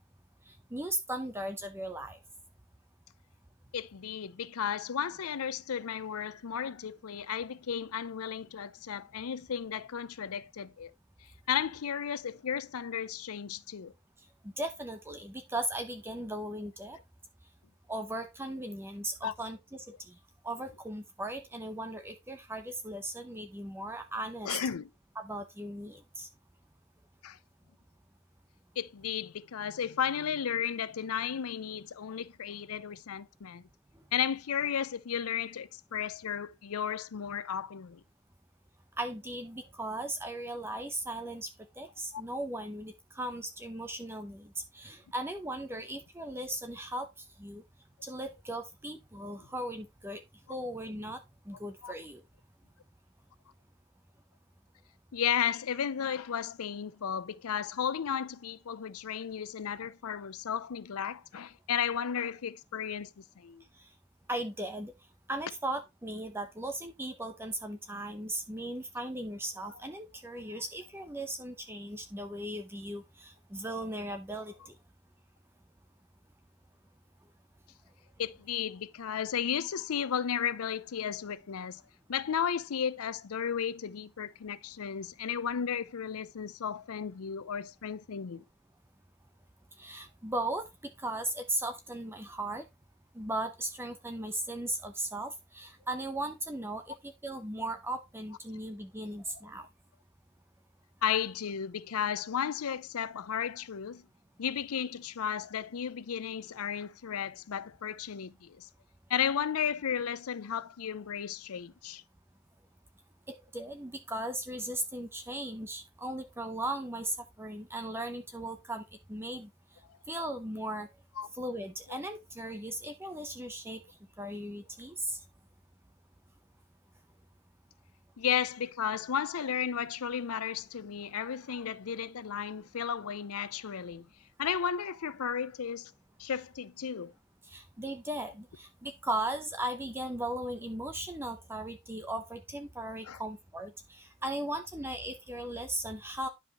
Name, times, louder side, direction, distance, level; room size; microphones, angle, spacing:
voice 1, 0.5-2.2 14.6-17.0 17.9-19.8 20.4-24.6 25.2-26.3 39.0-41.5 41.8-47.1 47.4-47.6 48.0-50.2 50.5-51.2 51.5-52.2 64.3-64.9 65.3-74.7 89.8-90.6 91.0-92.6 93.2-99.7 113.3-118.8 119.1-119.5 120.1-120.9 121.3-123.8 124.2-125.2 137.5-146.3, right 1 dB, 10° right, 0.7 m, -37 dB
voice 2, 3.7-10.9 11.5-13.9 19.2-19.3 24.4-24.9 27.2-27.4 28.8-33.6 34.1-38.0 42.1-42.2 50.5-50.6 51.8-52.0 55.1-63.6 78.2-81.8 82.1-88.4 101.0-104.0 104.4-108.7 109.1-112.0 121.2-121.3 128.2-134.1 134.4-135.9 136.2-137.1 143.1-143.2, left 8 dB, 80° left, 0.5 m, -34 dB
11.0 x 4.9 x 3.0 m
head